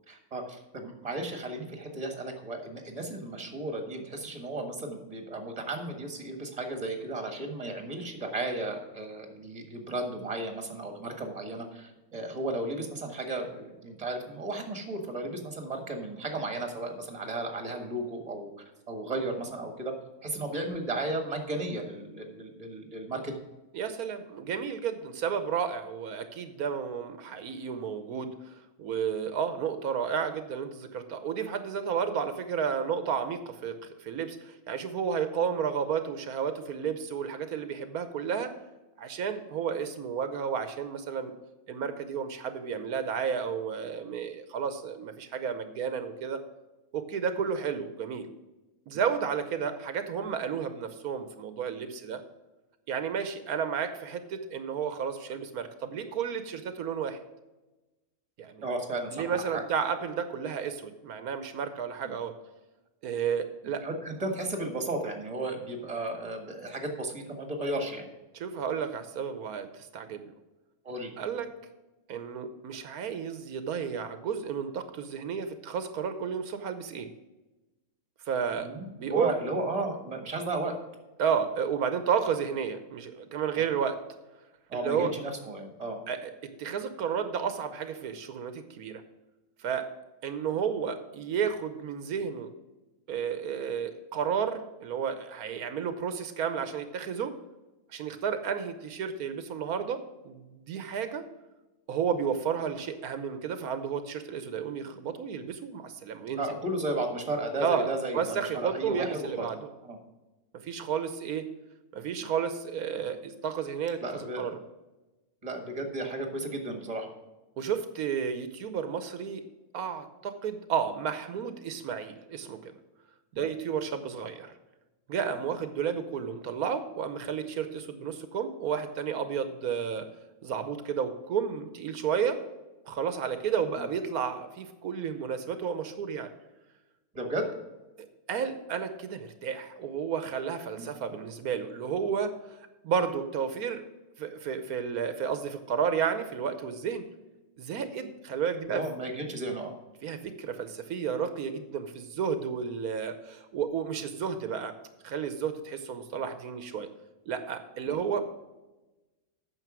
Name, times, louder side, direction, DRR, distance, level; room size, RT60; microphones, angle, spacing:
voice 1, 0.1-18.5 18.9-19.9 20.2-23.4 58.6-59.6 63.6-68.1 70.8-71.1 78.5-80.8 83.6-83.7 84.7-86.0 106.4-109.5 109.8-110.0 114.0-114.5 115.4-117.1 123.3-123.5 133.8-133.9 137.1-137.4 140.8-140.9 148.6-149.7, right 2 dB, 25° right, 4 dB, 1.6 m, -34 dB
voice 2, 23.7-38.5 39.0-41.3 41.7-46.4 46.9-48.3 48.9-52.2 52.9-57.2 58.4-58.6 59.1-62.3 63.0-63.8 68.3-70.2 71.2-71.5 72.1-77.1 78.3-78.7 79.0-79.3 81.2-84.0 84.7-85.1 86.1-86.3 86.6-89.0 89.6-89.9 90.2-92.5 93.1-97.3 97.9-101.2 101.9-106.4 107.6-107.9 108.1-109.6 110.6-111.5 111.9-114.6 117.6-119.4 119.7-122.7 123.4-124.5 125.1-130.1 130.4-132.4 132.9-136.3 138.0-142.3 142.8-143.8 144.2-147.0 147.6-148.8 150.0-154.7 155.0-156.9 157.3-158.3, right 7 dB, 85° right, 9 dB, 1.3 m, -32 dB
9.1 x 6.5 x 6.1 m, 1.1 s
omnidirectional pair, 1.5 m